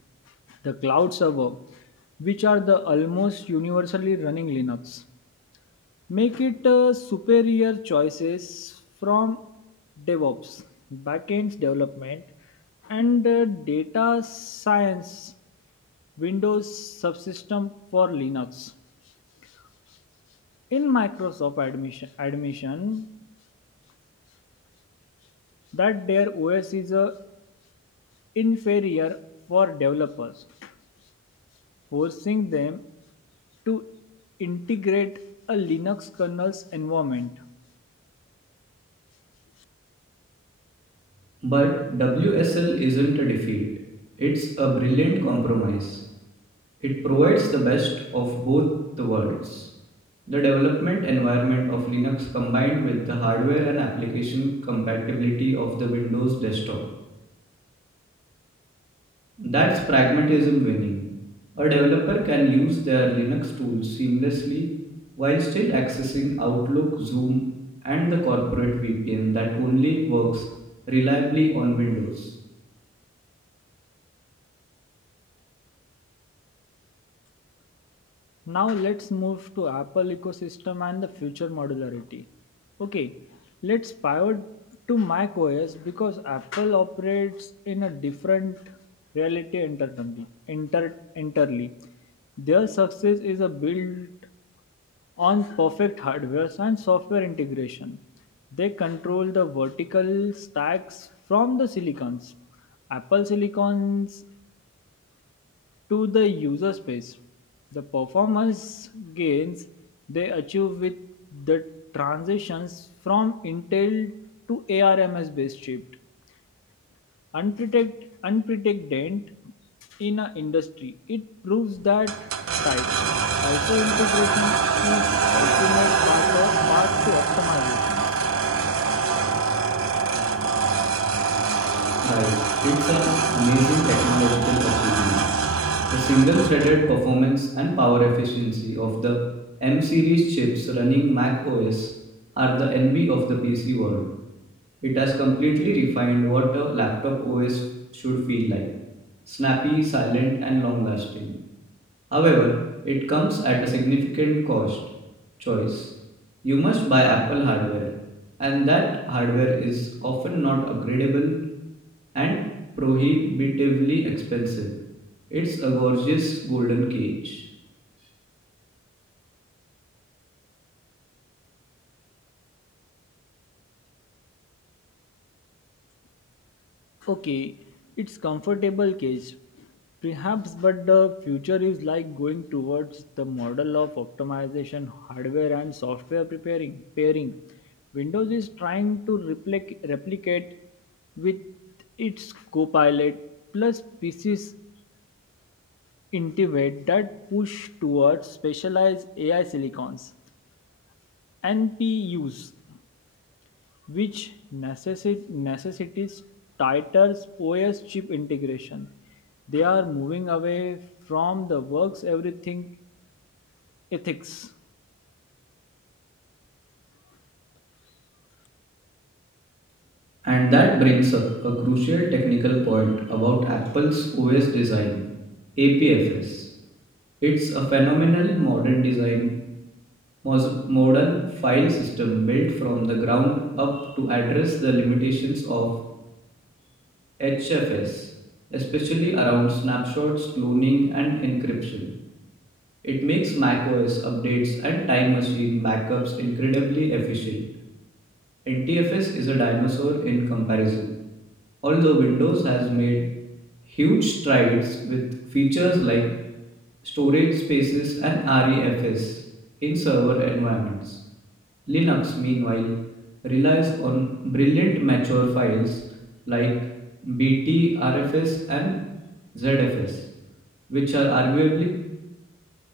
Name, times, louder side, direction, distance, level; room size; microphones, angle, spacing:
voice 1, 0.6-1.6 2.2-5.0 6.1-8.7 9.0-9.4 10.0-10.6 10.9-12.2 12.8-15.3 16.2-18.7 20.7-23.0 25.7-27.1 28.4-29.2 29.5-30.3 30.6-30.7 31.9-32.8 33.7-33.8 34.4-35.1 35.5-37.3 78.5-82.2 82.8-83.1 83.6-84.4 84.9-87.3 87.7-88.6 89.1-91.7 92.4-94.1 95.2-98.0 98.5-102.2 102.9-104.1 105.9-107.1 107.7-109.6 110.1-111.0 111.3-111.7 111.9-114.1 114.5-115.8 117.3-117.9 118.2-119.2 120.0-122.1 122.6-122.9 123.4-124.6 124.8-125.1 125.3-128.2 177.0-177.5 178.0-179.3 180.0-182.9 183.2-187.4 187.9-190.5 191.2-191.4 192.0-193.2 193.5-194.5 196.1-200.0 201.4-202.8 203.9-206.2 206.6-208.9 209.5-210.8 211.1-212.7 213.9-214.5, left 6 dB, 65° left, 0.4 m, -24 dB
voice 2, 41.4-43.6 44.2-46.0 46.8-48.7 49.0-49.7 50.3-56.8 59.4-61.1 61.5-64.7 65.2-67.4 67.8-70.4 70.9-72.3 132.0-132.3 132.6-135.2 135.9-139.2 139.6-141.9 142.4-144.0 144.8-147.6 147.9-148.6 149.3-151.3 152.1-152.5 152.8-154.8 155.5-155.9 156.4-157.9 158.4-161.4 162.1-162.4 162.8-164.7 165.3-167.4 220.2-225.0 225.6-226.5 227.2-229.4 230.2-235.7 237.2-238.1 238.5-241.9 242.8-247.4 248.5-250.8 251.6-253.0 253.7-255.0 255.3-256.1 256.9-259.2 259.6-261.0 261.7-262.7 263.2-265.8 266.3-266.5 267.0-268.7 269.3-270.0 270.7-271.6, right 1 dB, 30° right, 3.2 m, -22 dB
sound 1, 122.1-136.9, right 5 dB, 90° right, 0.8 m, -23 dB
13.0 x 7.1 x 9.3 m
head